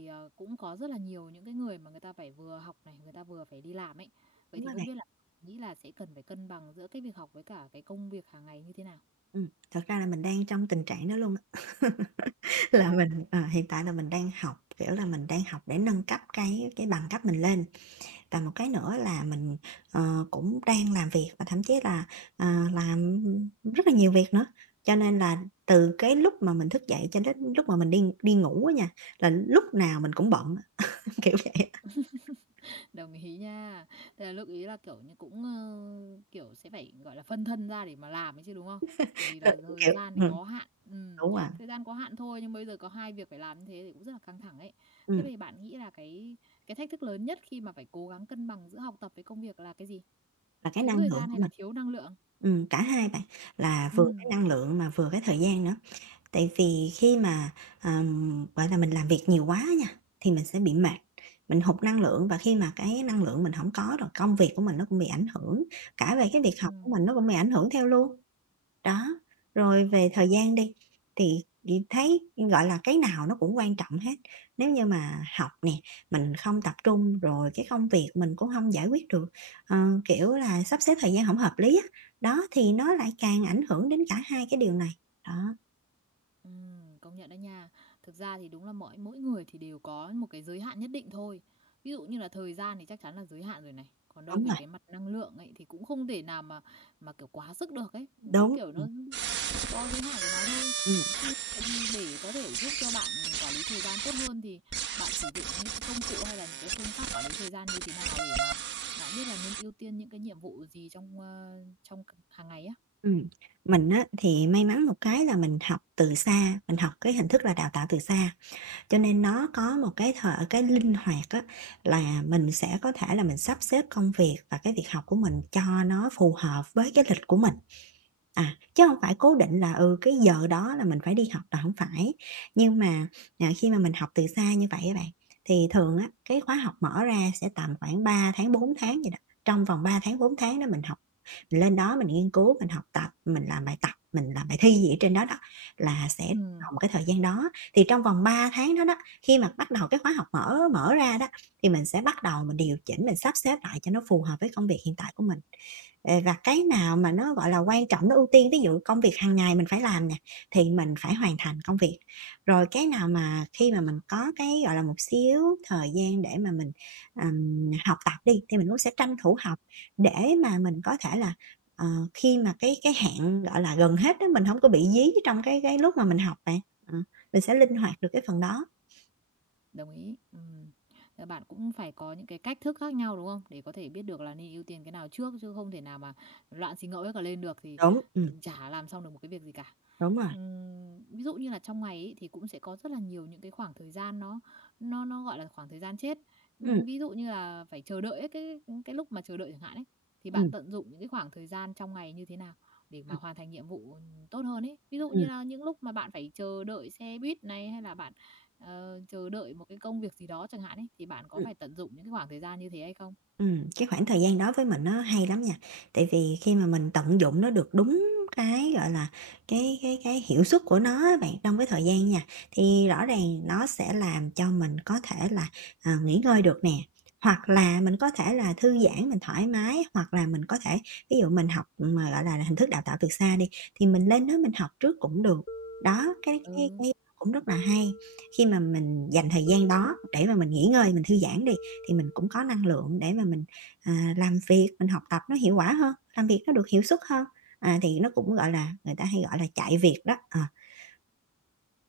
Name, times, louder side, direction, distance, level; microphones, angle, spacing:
voice 1, 0.0-4.1 4.5-5.0 5.4-9.0 12.8-13.1 31.8-38.8 39.2-46.4 46.7-50.0 50.8-52.2 53.9-54.4 66.6-67.0 69.7-70.6 86.4-91.4 91.8-93.9 94.2-99.2 99.5-112.8 146.3-146.7 179.7-187.8 188.2-189.7 190.3-199.8 200.2-213.2 236.4-236.8, right 2 dB, 30° right, 2.4 m, -41 dB
voice 2, 4.6-4.9 9.3-14.5 14.8-24.5 24.9-31.7 38.8-40.4 41.2-41.5 45.1-45.3 50.6-51.5 52.4-59.9 60.2-68.2 68.8-69.2 69.6-70.7 71.2-84.9 85.2-85.6 94.3-94.6 98.3-98.9 100.9-101.0 113.0-113.3 113.7-127.9 128.4-135.1 135.5-139.2 139.5-141.0 141.3-146.3 146.9-176.6 176.9-177.0 177.3-178.7 187.8-188.3 190.0-190.3 196.6-196.8 200.3-200.5 205.1-205.3 211.4-211.5 213.4-226.8 227.2-235.4 235.8-236.9 237.2-247.3 247.6-250.9, right 5 dB, 80° right, 0.6 m, -25 dB
sound 1, 99.1-104.3 104.7-109.6, right 9 dB, 50° right, 1.5 m, -34 dB
sound 2, 235.5-236.6 237.5-238.7 239.5-240.6 241.5-242.7, equal, 30° left, 0.9 m, -44 dB
head